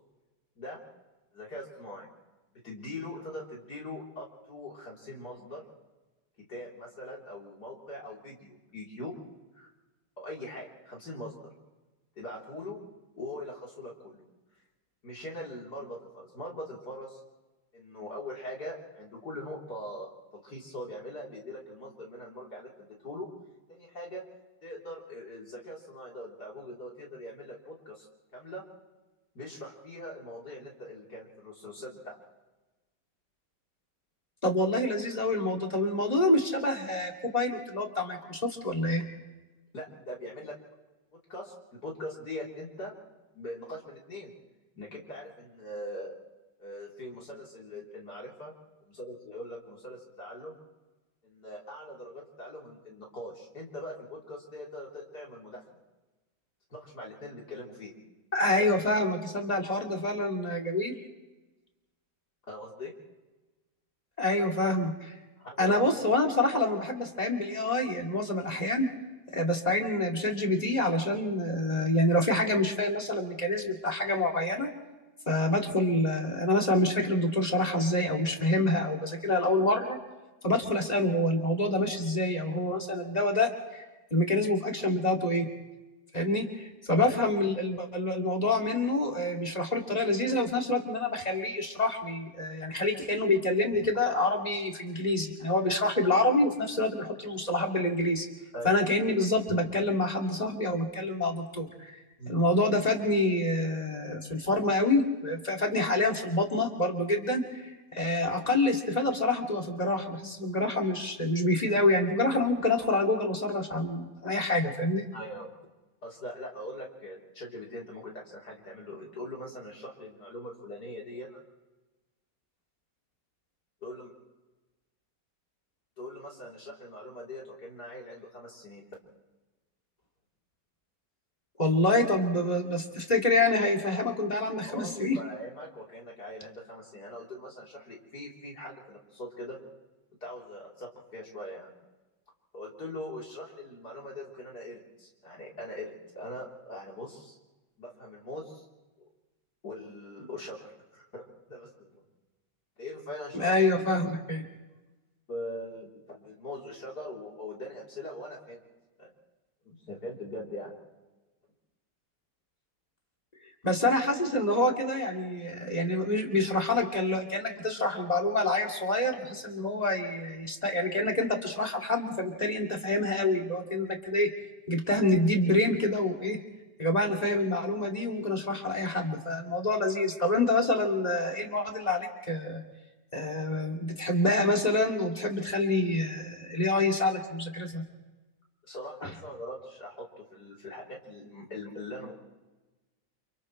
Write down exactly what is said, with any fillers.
ده ذكاء اصطناعي بتديله، تقدر تديله اب تو خمسين مصدر، كتاب مثلا او موقع او فيديو يوتيوب او اي حاجه، خمسين مصدر تبعته له وهو يلخصه لك كله. مش هنا المربط الفرس، مربط الفرس انه اول حاجه عند كل نقطه تلخيص هو بيعملها بيدي لك المصدر منها المرجع اللي انت اديته له. تاني حاجه تقدر الذكاء الصناعي ده بتاع جوجل ده يقدر يعمل لك بودكاست كامله بيشرح فيها المواضيع اللي انت اللي كانت في الريسورسات بتاعتك. طب والله لذيذ قوي الموضوع. طب الموضوع ده مش شبه كوبايلوت اللي هو بتاع مايكروسوفت ولا ايه؟ لا ده بيعمل لك بودكاست. البودكاست ديت انت بنقاش من اثنين، انك انت عارف ان في مثلث المعرفه ومثلث يقول لك مثلث التعلم، ان اعلى درجات التعلم النقاش. انت بقى في البودكاست ديت تقدر تعمل مداخله تتناقش مع الاثنين اللي بيتكلموا فيه. ايوه فاهمك. تصدق الحوار ده فعلا جميل. انا قصدي ايوه فاهم. انا بص، وانا بصراحه لما بحب استعين بالاي اي معظم الاحيان بستعين بشات جي بي تي، علشان يعني لو في حاجه مش فاهم مثلا ميكانيزم بتاع حاجه معينه، فبدخل انا مثلا مش فاكر الدكتور شرحها ازاي او مش فاهمها او بذاكرها لاول مره، فبدخل اساله هو الموضوع ده ماشي ازاي، او هو مثلا الدواء ده الميكانيزم اوف اكشن بتاعته ايه، فاهمني؟ فبفهم الموضوع منه، بيشرحوا لي بطريقه لذيذه، وفي نفس الوقت ان انا بخليه يشرح لي، يعني خليه كانه بيكلمني كده عربي في انجليزي، يعني هو بيشرح لي بالعربي وفي نفس الوقت بيحط المصطلحات بالانجليزي، فانا كاني بالظبط بتكلم مع حد صاحبي او بتكلم مع دكتور. الموضوع ده فادني في الفارما قوي، فادني حاليا في البطنه برضو جدا. اقل استفاده بصراحه بتبقى في الجراحه، بحس في الجراحه مش مش بيفيد قوي، يعني في الجراحه ممكن ادخل على جوجل واسرش عن اي حاجه، فاهمني؟ اصل لا لا اقول لك تشات جي بي تي انت ممكن احسن حاجه تعمل له تقول له مثلا اشرح لي المعلومه الفلانيه دي، تقول له تقول له مثلا اشرح لي المعلومه ديت وكأنه عيل عنده خمس سنين. والله طب بس تفتكر يعني هيفهمك وانت عندك خمس سنين؟ هيفهمك وكأنك عيل عندك خمس سنين. انا قلت له مثلا اشرح لي في في حاجه في الاقتصاد كده كنت عاوز اتثقف فيها شويه يعني، فقلت له اشرح لي المعلومه دي وكان انا قرد، يعني انا قرد انا يعني بص بفهم الموز والشجر ده بس ايه فعلا. ايوه فاهمك. الموز والشجر واداني امثله وانا فهمت فهمت بجد يعني. بس انا حاسس ان هو كده يعني يعني بيشرحها لك كانك بتشرح المعلومه لعيل صغير، بحيث ان هو يست... يعني كانك انت بتشرحها لحد، فبالتالي انت فاهمها قوي، اللي هو كانك كده ايه جبتها من الديب برين كده، وايه يا جماعه انا فاهم المعلومه دي وممكن اشرحها لاي حد، فالموضوع لذيذ. طب انت مثلا ايه المواد اللي عليك بتحبها مثلا وبتحب تخلي الاي اي يساعدك في مذاكرتها؟ بصراحه لسه ما جربتش احطه في في الحاجات اللي انا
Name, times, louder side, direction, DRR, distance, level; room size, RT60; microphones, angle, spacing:
voice 1, 1.3-2.1 2.6-5.6 6.5-9.2 9.5-9.7 10.2-11.3 12.2-12.8 13.2-14.2 15.0-17.2 17.7-23.3 23.7-24.2 24.6-28.1 28.3-28.6 29.3-32.2 39.7-40.6 41.3-42.9 43.3-44.3 44.7-46.1 46.6-48.5 48.8-50.6 51.2-55.6 56.7-57.9 58.6-58.7 62.5-62.9 64.4-64.7 65.4-66.0 87.0-87.2 98.5-98.7 102.2-102.4 108.4-108.5 111.7-111.8 115.1-115.5 116.0-121.4 123.8-124.1 126.0-128.8 134.6-139.6 140.2-141.7 142.5-147.4 147.8-148.6 149.6-151.2 151.5-151.9 152.8-153.8 155.3-158.6 159.0-159.1 159.6-160.7 188.6-192.1, left 1 dB, 65° left, -3 dB, 4.3 m, -42 dB
voice 2, 34.4-39.0 58.3-61.0 64.2-65.1 65.6-68.9 69.3-74.7 75.3-80.0 80.4-83.8 84.1-85.5 86.1-98.3 98.6-101.9 102.3-115.0 131.6-135.2 153.3-154.4 163.6-174.3 174.7-176.4 176.8-182.6 183.1-187.8 189.0-189.1, left 2 dB, 20° left, 1 dB, 2.6 m, -27 dB
29.0 x 29.0 x 3.3 m, 1.1 s
omnidirectional pair, 1.9 m